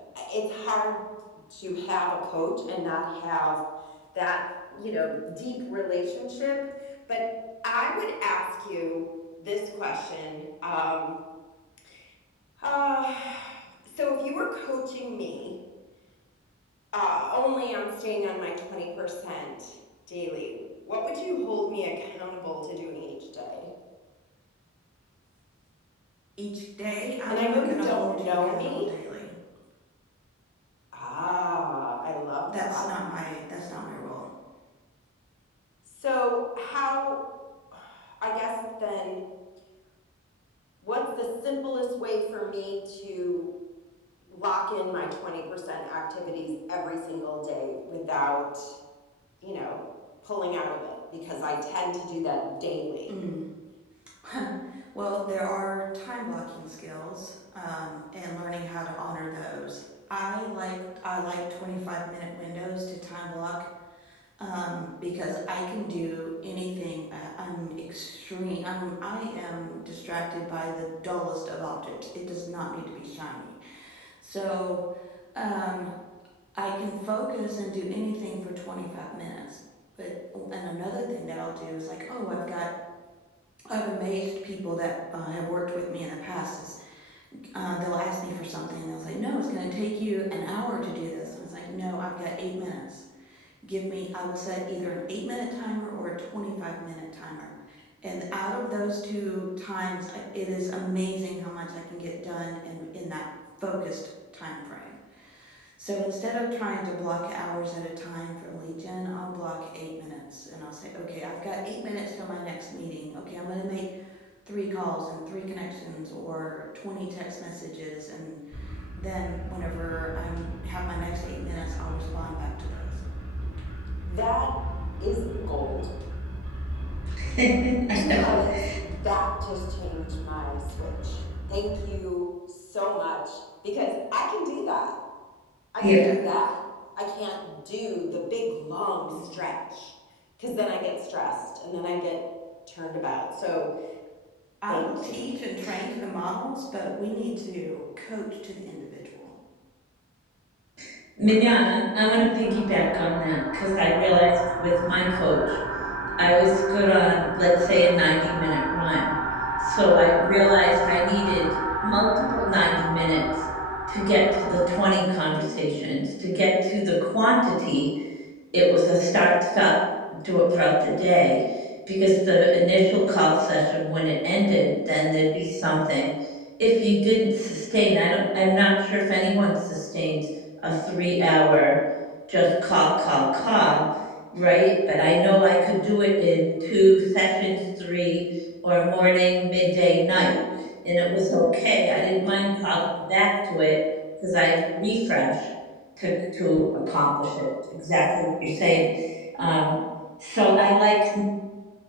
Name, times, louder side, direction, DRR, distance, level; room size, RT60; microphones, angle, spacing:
voice 1, 0.1-1.0 1.5-3.6 4.1-4.4 4.7-6.6 6.8-7.2 7.6-9.1 9.4-11.1 11.8-12.1 12.6-13.7 14.0-15.6 16.9-19.8 20.1-23.7 27.3-28.9 30.9-32.9 36.0-37.2 37.7-38.5 38.8-39.3 40.8-43.5 44.3-48.8 49.4-49.8 50.2-53.1 124.1-124.5 125.0-125.9 127.9-131.2 131.5-132.3 132.7-134.9 135.7-136.6 137.0-139.9 140.4-142.2 142.7-143.7 144.7-145.3 151.3-151.4, left 2 dB, 60° left, -1 dB, 0.5 m, -30 dB
voice 2, 26.4-29.4 32.5-34.3 53.1-53.5 54.2-59.8 60.1-60.8 61.0-63.6 64.0-75.9 76.5-79.6 80.0-82.7 83.6-87.2 87.5-103.3 103.6-104.0 104.3-123.0 135.9-136.2 139.1-139.5 144.6-149.0 152.7-152.8, right 1 dB, 5° right, -6 dB, 0.4 m, -34 dB
Big diesel engine, 118.5-132.0, equal, 25° right, 0.8 m, -34 dB
voice 3, 127.2-127.7 135.8-136.0 150.8-154.3 154.6-155.6 156.2-159.1 159.6-161.5 161.8-163.2 163.9-168.0 168.5-169.7 170.2-176.1 176.6-180.3 180.6-181.8 182.3-183.8 184.3-188.2 188.6-190.4 190.8-192.8 193.1-193.8 194.2-195.5 196.0-199.8 200.2-201.2, equal, 60° right, -7 dB, 1.0 m, -21 dB
sound 1, 152.4-164.9, right 2 dB, 85° right, 0.5 m, -30 dB
2.5 x 2.1 x 2.6 m, 1.3 s
head